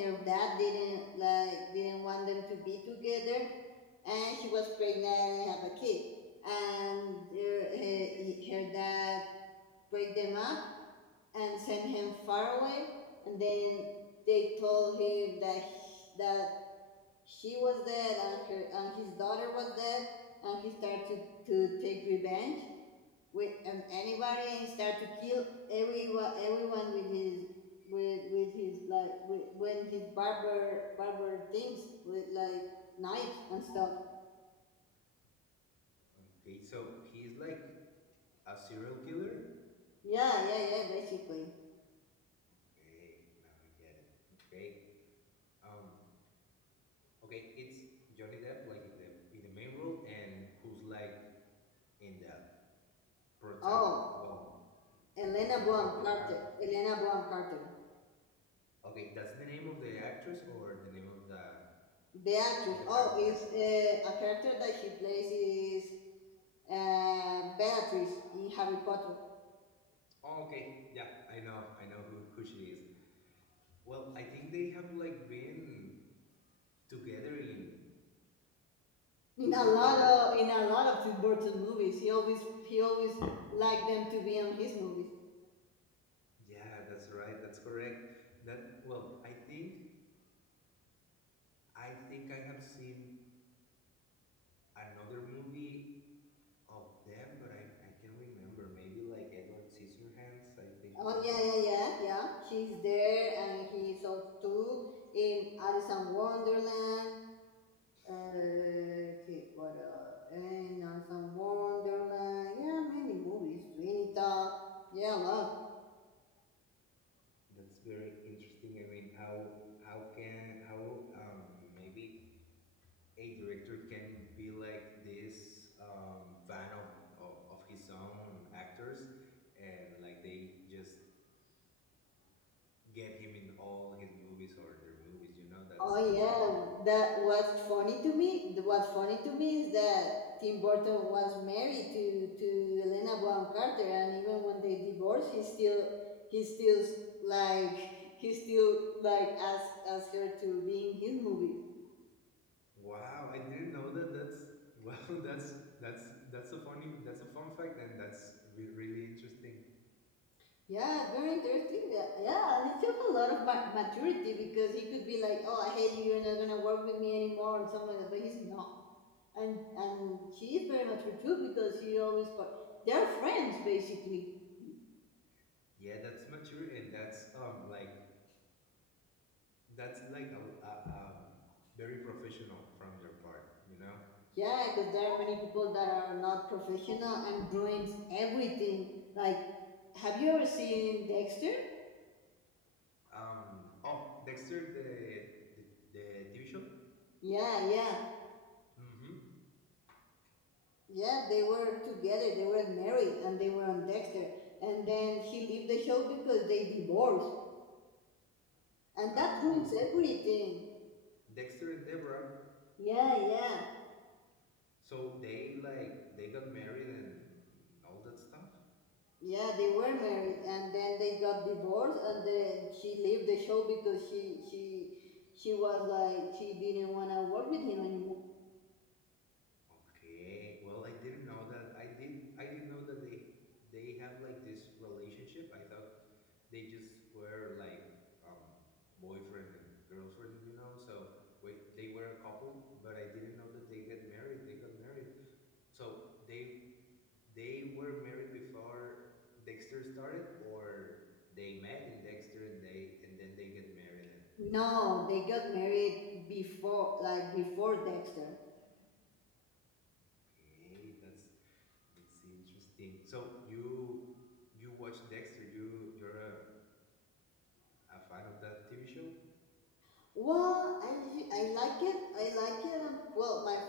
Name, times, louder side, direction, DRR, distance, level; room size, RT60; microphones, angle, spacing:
voice 1, 0.0-3.5 4.0-6.0 6.4-9.2 9.9-10.6 11.3-12.9 13.2-13.9 14.3-16.5 17.3-20.0 20.4-21.2 21.5-22.7 23.3-27.4 27.9-32.6 33.0-33.9 40.0-41.5 53.6-54.0 55.2-57.7 62.1-65.9 66.7-69.2 79.4-85.1 100.9-104.8 105.1-107.2 108.0-114.5 114.9-115.5 135.8-140.1 140.4-145.9 146.3-146.9 147.2-151.5 160.7-168.7 169.3-172.5 172.8-174.2 174.6-174.8 184.4-188.9 189.1-189.4 189.9-191.6 197.2-198.0 200.9-204.3 204.6-207.3 209.0-210.6 212.8-213.7 219.2-224.9 225.4-228.1 254.4-258.3 270.2-273.6, left 5 dB, 60° left, 1 dB, 0.6 m, -34 dB
voice 2, 36.2-37.6 38.4-39.4 42.5-44.8 45.6-46.0 47.2-47.8 48.1-51.1 52.0-52.4 53.4-54.5 55.4-56.4 58.8-61.6 62.7-63.4 70.2-73.4 73.8-75.9 76.9-77.8 79.4-80.0 86.4-89.8 91.7-93.1 94.7-95.8 96.7-101.2 103.5-103.7 108.0-108.3 117.5-119.5 119.8-122.2 123.2-131.0 132.8-136.4 152.8-154.5 154.7-159.6 161.8-162.0 175.7-177.9 179.7-181.3 181.7-184.0 185.1-185.3 185.6-185.7 186.9-187.0 193.0-195.3 195.5-196.7 198.8-199.2 199.9-200.0 202.7-202.8 209.1-209.7 211.3-212.3 214.8-218.5 220.0-220.2 227.4-228.0 229.7-233.3 233.6-235.9 236.5-237.8 238.2-238.5 239.0-241.1 241.4-245.3 245.7-246.6 247.3-249.0 249.4-251.0 251.3-254.2 260.4-261.6 261.9-264.0 264.5-266.4 267.9-269.2 272.5-272.6, left 2 dB, 80° left, 2 dB, 1.2 m, -48 dB
8.8 x 4.4 x 3.4 m, 1.4 s
supercardioid pair, 60°, 30 cm